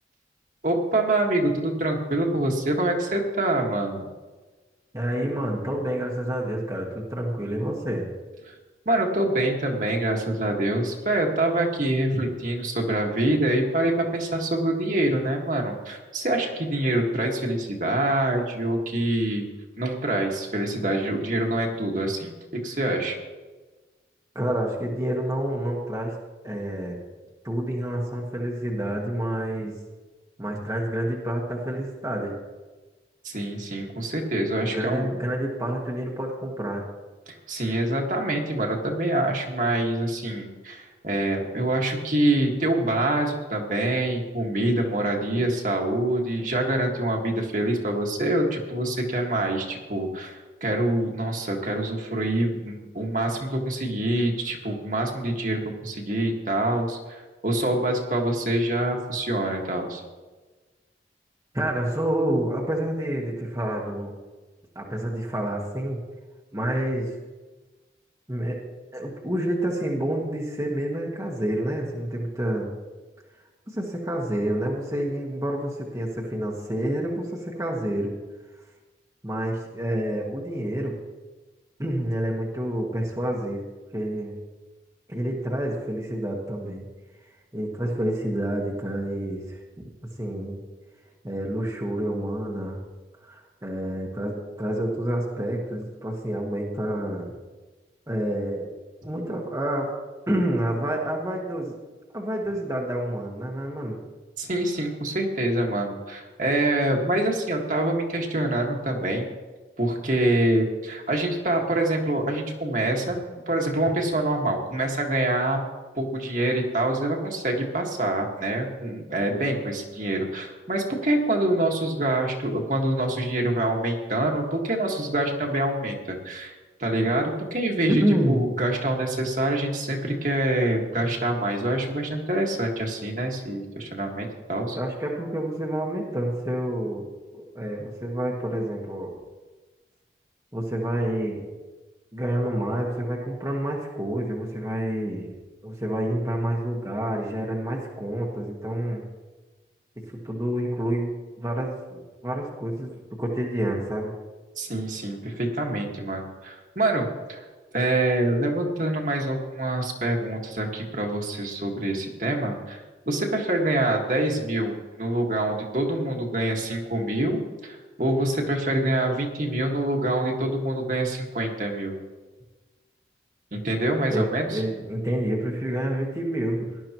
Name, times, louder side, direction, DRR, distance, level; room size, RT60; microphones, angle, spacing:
voice 1, 0.6-4.0 8.5-8.6 8.9-19.5 19.8-22.3 22.6-23.2 33.2-35.1 37.3-60.0 104.4-109.3 109.8-115.6 116.0-134.8 154.6-157.5 157.7-172.0 173.5-174.6, right 1 dB, 45° right, 1 dB, 1.7 m, -25 dB
voice 2, 4.9-8.1 24.3-26.1 26.4-27.0 27.4-29.7 30.4-32.4 34.6-36.8 61.5-64.1 64.7-66.0 66.5-67.2 68.3-68.6 68.9-72.7 73.7-78.1 79.2-81.0 81.8-83.6 83.9-84.3 85.1-86.8 87.5-89.9 90.2-90.6 91.2-92.8 93.2-97.3 98.1-98.7 99.0-99.9 100.3-101.7 102.1-104.0 127.9-128.4 134.7-137.1 137.3-139.1 140.5-141.4 142.1-145.4 145.6-149.0 150.1-151.1 151.4-152.9 153.2-154.1 174.1-176.8, right 1 dB, 15° right, -2 dB, 1.3 m, -28 dB
17.5 x 11.5 x 3.0 m, 1.3 s
head